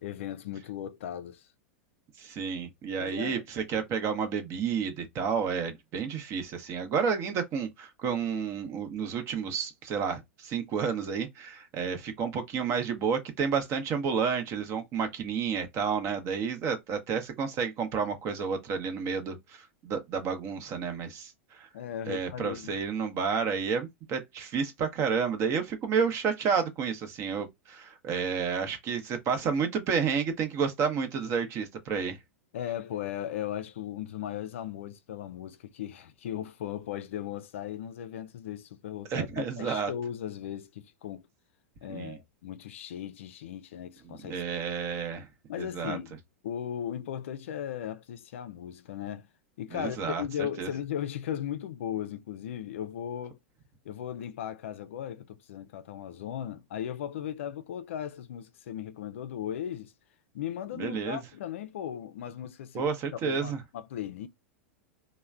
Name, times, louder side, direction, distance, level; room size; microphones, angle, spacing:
voice 1, 0.0-1.4 3.0-3.4 21.7-22.8 32.5-41.2 41.8-44.4 45.5-46.1 46.4-49.3 49.6-53.4 53.9-59.9 60.3-62.9 63.2-64.3, left 10 dB, 70° left, 0.3 m, -37 dB
voice 2, 2.2-19.4 19.8-21.3 21.6-21.7 22.1-32.2 39.1-39.9 41.9-42.2 44.1-45.3 45.6-46.0 49.7-50.7 60.8-61.2 62.7-63.6, right 6 dB, 40° right, 0.8 m, -30 dB
3.0 x 2.1 x 2.3 m
hypercardioid pair, 100°, 7 cm